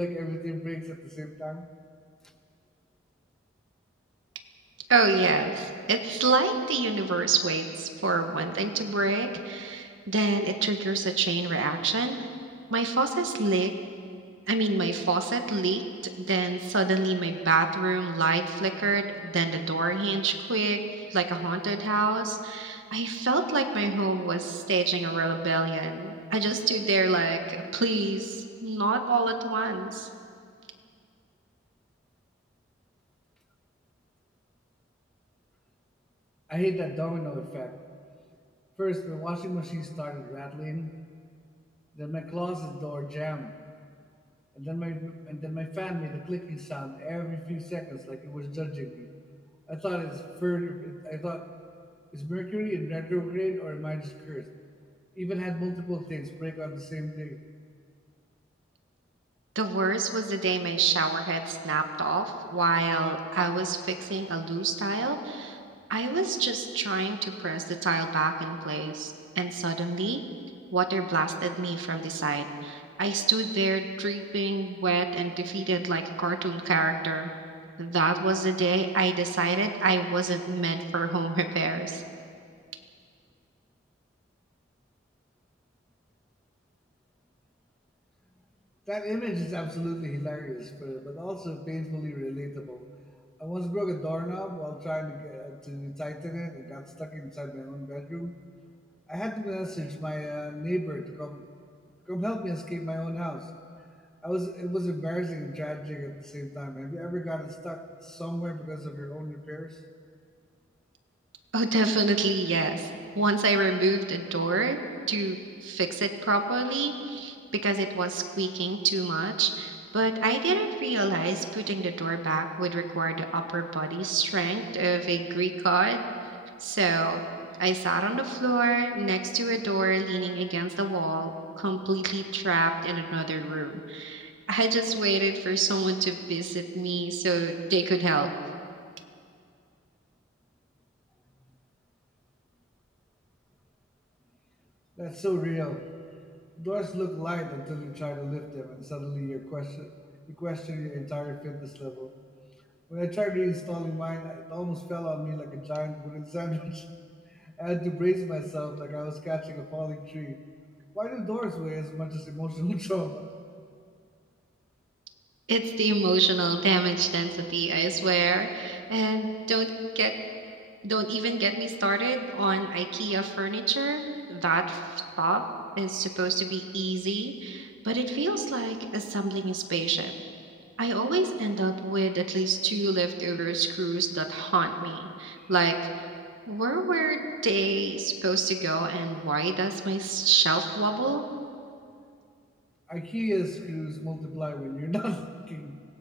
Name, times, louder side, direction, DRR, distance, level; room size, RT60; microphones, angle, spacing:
voice 1, 0.0-1.7 8.2-8.4 36.5-37.8 38.8-40.9 42.0-43.5 44.5-49.1 49.7-51.5 52.1-54.5 55.2-57.4 88.9-92.9 93.4-98.3 99.1-101.4 102.1-103.5 104.2-109.8 145.0-145.9 146.6-149.9 150.3-152.1 152.9-156.9 157.3-160.4 160.9-163.3 185.4-185.5 192.9-195.8, equal, 5° left, 5 dB, 1.1 m, -33 dB
voice 2, 4.9-12.2 12.7-13.7 14.5-15.8 16.2-30.1 59.5-65.6 65.9-70.2 70.7-77.3 77.8-82.0 111.5-112.9 113.1-114.8 115.1-117.3 117.6-126.0 126.6-127.2 127.6-131.3 131.6-138.3 165.5-170.1 170.8-174.0 174.3-175.4 175.8-180.1 180.8-185.9 186.5-191.2, right 3 dB, 70° right, 6 dB, 1.5 m, -27 dB
25.0 x 19.0 x 5.7 m, 2.3 s
head